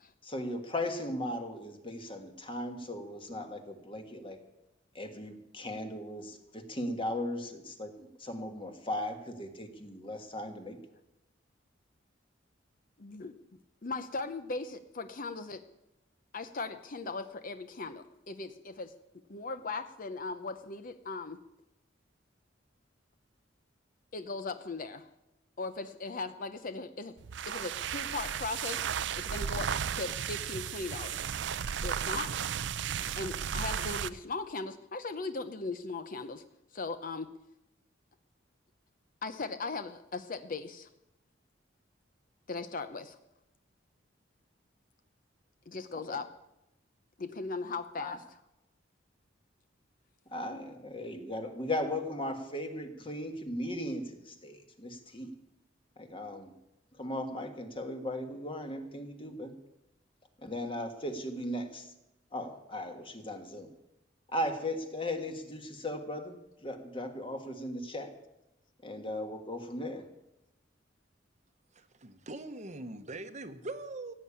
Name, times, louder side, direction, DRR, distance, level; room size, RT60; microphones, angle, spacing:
voice 1, 0.2-4.4 5.0-10.8 45.9-46.2 48.0-48.2 50.3-55.3 56.0-56.5 57.0-59.5 60.4-61.9 62.3-63.7 64.3-68.1 68.8-70.1, left 1 dB, 30° left, 6 dB, 1.6 m, -37 dB
voice 2, 13.0-13.4 13.8-15.6 16.3-18.9 19.3-21.4 24.1-25.1 25.6-27.1 27.5-28.8 29.1-31.3 31.8-32.3 33.0-36.4 36.7-37.3 39.2-40.9 42.5-43.2 45.7-46.3 47.2-48.2, left 3 dB, 45° left, 10 dB, 0.7 m, -38 dB
sound 1, 27.2-34.2, right 8 dB, 65° right, 0.5 m, -34 dB
voice 3, 71.7-74.1, right 2 dB, 40° right, 9 dB, 1.0 m, -42 dB
16.5 x 8.5 x 8.5 m, 0.90 s
head